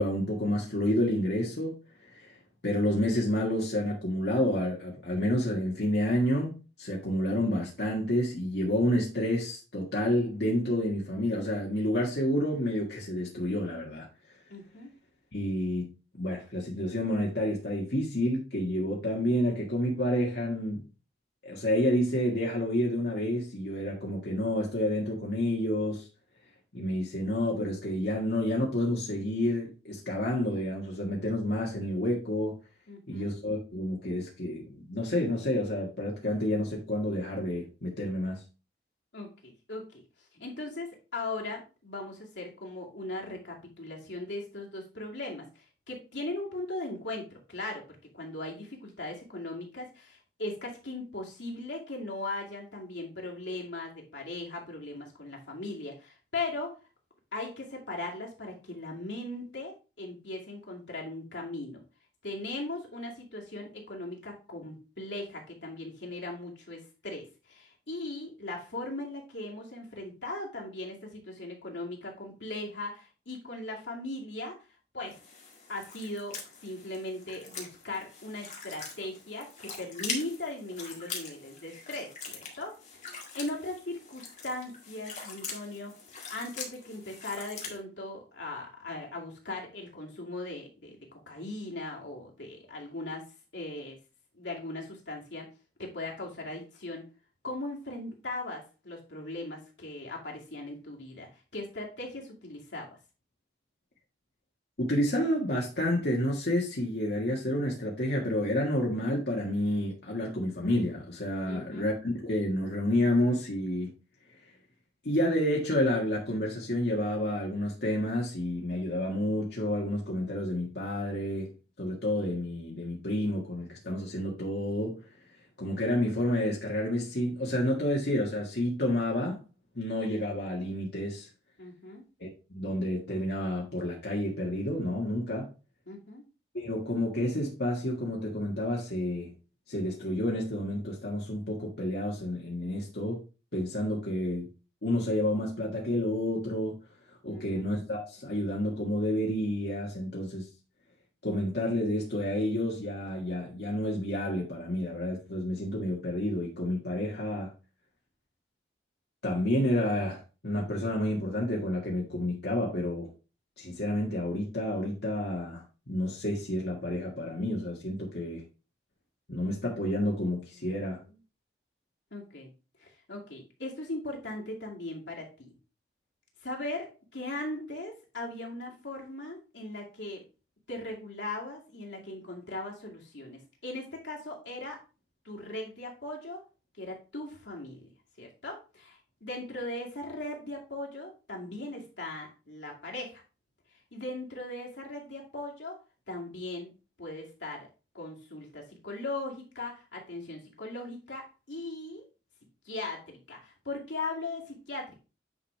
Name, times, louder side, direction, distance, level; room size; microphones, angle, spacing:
voice 1, 0.0-1.8 2.6-14.1 15.3-20.8 21.4-26.1 26.7-32.6 33.1-38.4 104.8-113.9 115.0-121.5 121.8-125.0 125.6-129.4 129.7-131.3 132.2-135.5 136.5-139.3 139.7-143.2 143.5-144.5 144.8-146.8 147.2-150.5 151.2-157.5 159.2-163.1 163.6-168.4 169.3-171.0, left 1 dB, 65° left, 1.6 m, -29 dB
voice 2, 14.5-14.9 32.9-33.3 39.1-40.0 40.3-47.9 48.1-56.8 57.3-61.8 62.2-74.6 74.9-75.2 75.7-82.8 83.3-85.9 86.3-94.0 94.3-95.5 95.8-97.1 97.4-103.0 111.5-111.9 131.6-132.0 135.9-136.2 147.3-147.7 172.1-172.5 172.8-175.5 176.4-180.2 180.7-184.8 185.2-186.4 186.8-187.9 188.2-193.2 193.9-195.8 196.1-196.7 197.0-197.7 197.9-202.1 202.7-205.0, left 2 dB, 85° left, 2.3 m, -39 dB
sound 1, 75.1-87.8, left 5 dB, 40° left, 1.9 m, -43 dB
9.4 x 4.9 x 3.2 m
head